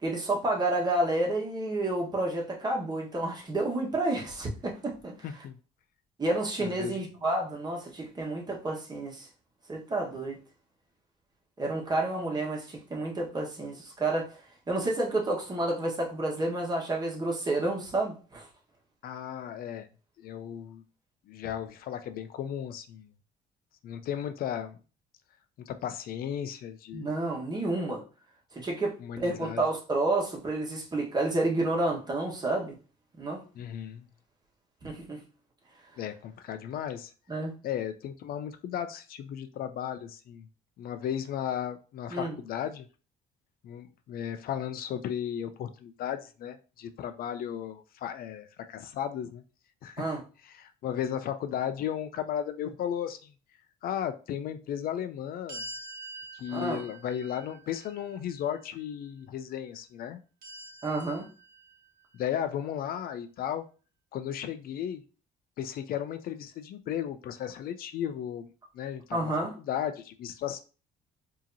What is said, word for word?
eles só pagaram a galera e o projeto acabou. Então acho que deu ruim pra esse. E eram uns chineses enjoados. Nossa, tinha que ter muita paciência. Você tá doido. Era um cara e uma mulher, mas tinha que ter muita paciência. Os caras. Eu não sei se é porque eu tô acostumado a conversar com o brasileiro, mas eu achava eles grosseirão, sabe? Ah, é. Eu já ouvi falar que é bem comum, assim. Não tem muita, muita paciência de Não, nenhuma. Você tinha que perguntar humanidade. os troços pra eles explicar. Eles eram ignorantão, sabe? Não? Uhum. É complicado demais. É. É, tem que tomar muito cuidado com esse tipo de trabalho, assim. Uma vez na, na Hum, faculdade, um, é, falando sobre oportunidades, né, de trabalho fa- é, fracassadas, né? hum, Uma vez na faculdade, um camarada meu falou assim: Ah, tem uma empresa alemã que hum, vai lá, num, pensa num resort resenha, assim, né? aham. Daí, ah, vamos lá e tal. Quando eu cheguei, pensei que era uma entrevista de emprego, um processo seletivo, né? A gente estava na Aham. faculdade, administração.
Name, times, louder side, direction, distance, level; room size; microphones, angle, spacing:
voice 1, 0.0-5.1 6.2-9.3 9.7-10.4 11.6-14.3 14.7-18.5 26.9-28.0 28.5-32.8 33.2-33.4 34.8-35.2 37.3-37.5 42.1-42.4 50.0-50.2 56.5-56.8 60.8-61.3 69.1-69.5, right 2 dB, 25° right, 1.4 m, -30 dB
voice 2, 5.2-5.6 6.6-7.0 19.0-19.9 20.2-20.8 21.3-23.1 23.8-24.8 25.6-27.1 29.0-29.6 33.6-34.1 36.0-37.1 37.6-40.5 40.8-42.9 43.6-49.4 49.8-50.1 50.4-53.3 53.8-55.7 56.3-60.2 62.1-63.7 64.1-65.0 65.6-68.5 68.7-69.3 69.7-70.6, left 9 dB, 60° left, 0.5 m, -35 dB
sound 1, 55.5-58.6 60.4-62.2, right 2 dB, 60° right, 1.3 m, -46 dB
4.9 x 2.9 x 2.8 m
cardioid pair, 110°, 17 cm